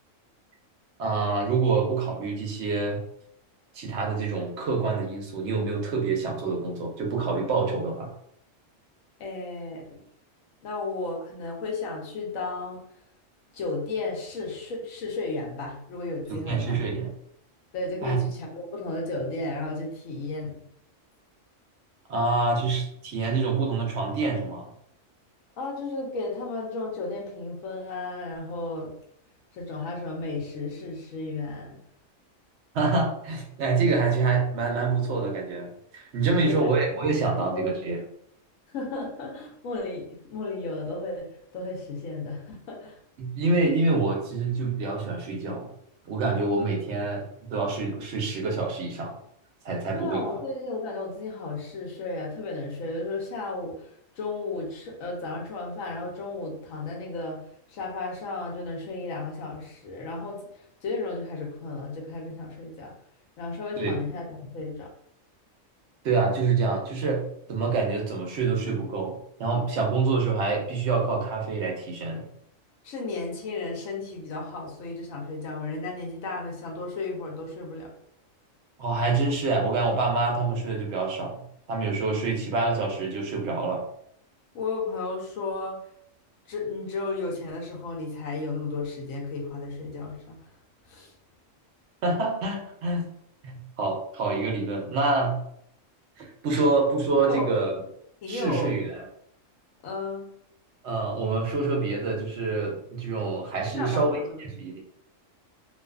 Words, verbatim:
啊、如果不考虑这些其他的这种客观的因素，你有没有特别想做的工作？就不考虑报酬的话，诶，那我可能会想去当酒店试睡试睡员吧，如果有机酒店会的话。试睡员。对，就可以去哎，全国不同的酒店，然后去体验。啊，就是体验这种不同的床垫是吗？啊，就是给他们这种酒店评分啊，然后这种还有什么美食试吃员。哈哈，哎，这个还其实还蛮蛮不错的感觉。你这么一说，我对，也我也想当这个职业。梦里梦里有的都会都会实现的。因为因为我其实就比较喜欢睡觉，我感觉我每天都要睡睡十个小时以上，才才对啊，不会困。我最近我感觉我最近好嗜睡啊，特别能睡，有时候下午、中午吃，呃，早上吃完饭，然后中午躺在那个沙发上就能睡一两个小时，然后九点钟就开始困了，就开始想睡觉，然后稍微躺一对，下才能睡着。对啊，就是这样，就是怎么感觉怎么睡都睡不够，然后想工作的时候还必须要靠咖啡来提神。是年轻人身体比较好，所以就想睡觉嘛，人家年纪大了想多睡一会儿都睡不了。哦，还真是哎，我感觉我爸妈他们睡的就比较少，他们有时候睡七八个小时就睡不着了。我有朋友说，只你只有有钱的时候，你才有那么多时间可以花在睡觉上。好好一个理论。那不说不说这你有个你试睡有员，嗯，呃，我们说说别的，就是这种还是稍微现实一点。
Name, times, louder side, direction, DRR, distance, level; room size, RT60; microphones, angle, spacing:
voice 1, 1.0-3.0 3.7-8.1 16.3-17.1 18.0-18.2 22.1-24.7 32.7-38.0 43.2-45.7 46.1-49.1 49.6-50.2 63.8-63.9 66.0-72.2 78.8-83.8 92.0-93.0 93.4-95.4 96.2-97.7 98.3-99.0 100.8-104.8, right 3 dB, 70° right, 0 dB, 0.8 m, -26 dB
voice 2, 9.2-10.0 10.6-12.8 13.5-16.8 17.7-20.6 25.6-28.9 29.5-31.8 36.3-36.7 37.0-37.9 38.7-41.3 41.5-43.0 49.9-53.9 54.2-57.4 57.7-62.9 63.4-64.9 72.8-77.9 84.5-85.8 86.5-90.4 90.9-91.1 97.3-97.5 98.2-98.8 99.8-100.3 103.7-104.4, left 3 dB, 90° left, -1 dB, 1.1 m, -34 dB
2.6 x 2.3 x 2.3 m, 0.69 s
omnidirectional pair, 1.3 m